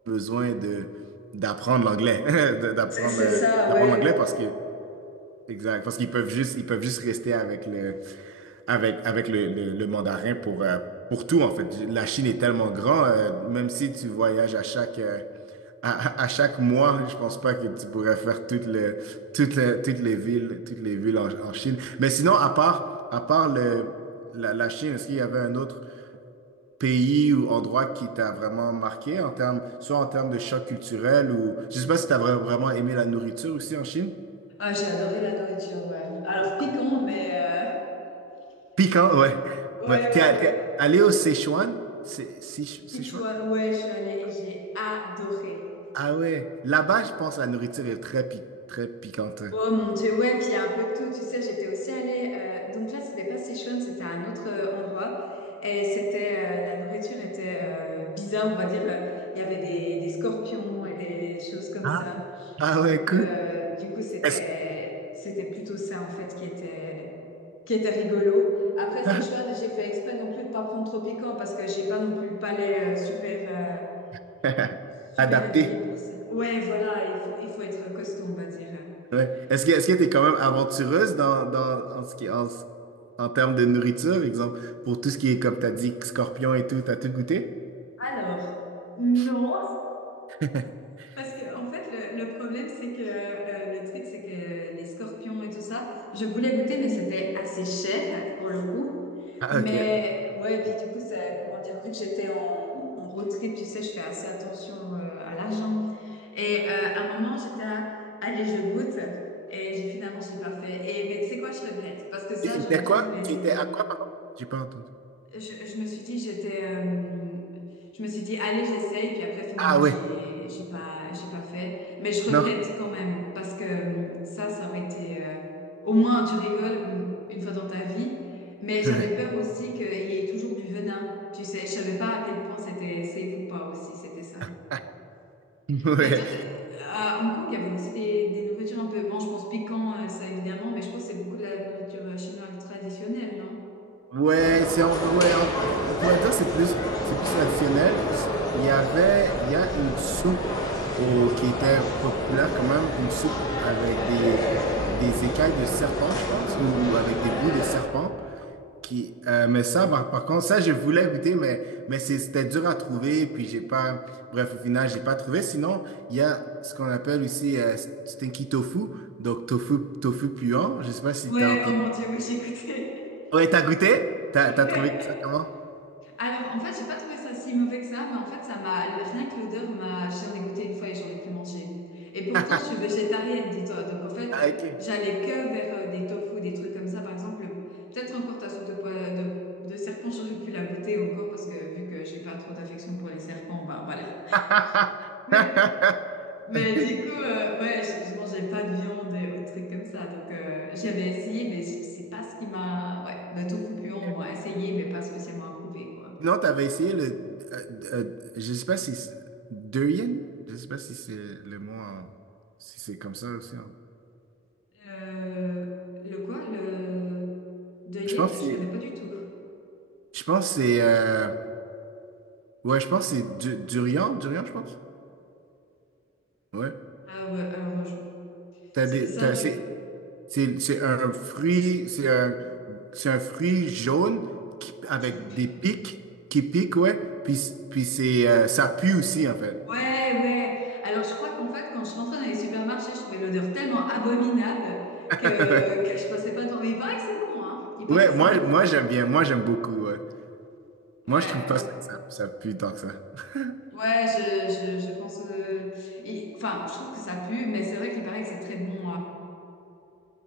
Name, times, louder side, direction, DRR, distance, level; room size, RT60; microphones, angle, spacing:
voice 1, 0.1-0.9 1.3-3.4 3.8-4.5 5.5-8.3 8.7-10.8 11.1-15.2 15.8-22.8 23.1-23.9 24.3-25.8 26.8-34.1 36.3-36.5 38.8-39.6 39.9-41.8 42.1-43.2 45.9-48.4 48.7-49.5 61.8-62.0 62.6-63.3 64.2-64.4 69.1-69.3 74.4-74.8 75.2-75.8 79.1-82.6 83.2-87.5 90.4-90.7 99.4-99.9 112.4-114.0 114.4-114.8 119.6-120.0 122.3-122.5 128.9-129.0 134.4-134.8 135.7-136.3 144.1-146.8 147.1-150.4 151.0-154.4 154.9-158.1 158.8-161.6 161.9-164.0 164.3-167.8 168.2-171.6 173.3-174.1 174.3-174.9 175.2-175.5 182.3-182.6 184.3-184.7 194.3-196.0 196.5-196.9 204.0-204.1 206.2-209.2 209.5-212.1 212.8-213.7 218.2-218.6 220.1-221.4 222.6-224.7 226.5-226.8 228.7-229.6 230.3-232.4 232.7-234.2 234.6-235.9 236.3-239.6 245.1-245.6 247.9-250.0 251.1-251.6 251.9-253.6, right 6 dB, 85° right, 14 dB, 0.4 m, -24 dB
voice 2, 2.9-4.0 34.6-37.8 38.9-39.3 39.8-40.5 42.9-45.6 49.5-64.9 65.2-67.1 67.7-68.5 68.8-73.9 75.2-75.8 76.1-78.9 88.0-88.5 89.0-89.7 91.2-99.0 99.3-107.9 108.2-109.1 109.5-113.6 115.3-117.6 117.9-125.4 125.8-134.5 135.8-143.6 171.3-172.9 174.4-175.1 176.2-184.5 184.8-187.6 187.9-194.4 195.3-195.4 196.5-206.1 214.8-215.7 216.0-217.3 217.9-219.2 227.1-227.9 228.9-229.5 234.8-235.4 239.7-248.4 251.1-251.6 253.7-259.0, left 1 dB, 85° left, 2 dB, 1.5 m, -30 dB
sound 1, 144.4-157.8, equal, 20° left, 1.1 m, -28 dB
16.5 x 7.1 x 5.2 m, 2.8 s
head